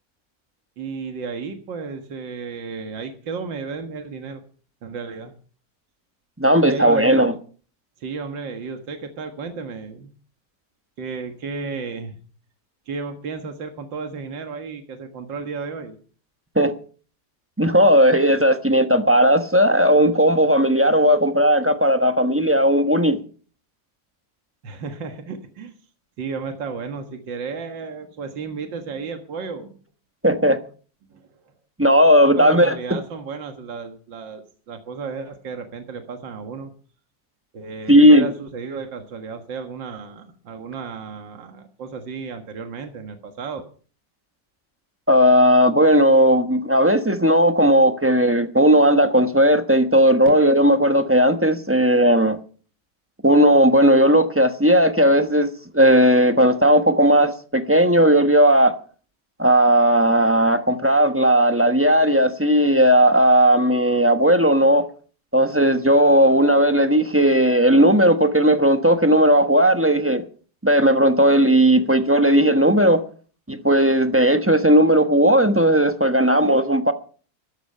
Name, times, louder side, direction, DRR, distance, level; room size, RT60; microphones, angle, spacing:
voice 1, 0.8-4.4 4.8-5.3 6.6-7.4 8.0-10.1 11.0-12.2 12.9-16.0 24.6-25.8 26.2-29.8 31.1-31.2 32.2-36.7 37.5-43.7, right 5 dB, 80° right, 6 dB, 2.3 m, -33 dB
voice 2, 6.4-7.3 16.5-16.7 17.6-23.2 30.2-30.6 31.8-32.7 37.9-38.2 45.1-52.4 53.2-55.5 55.7-58.7 59.4-64.8 65.3-70.2 70.6-73.0 73.5-76.9, equal, 10° right, 8 dB, 0.9 m, -16 dB
14.5 x 12.0 x 5.5 m, 0.41 s
omnidirectional pair, 2.0 m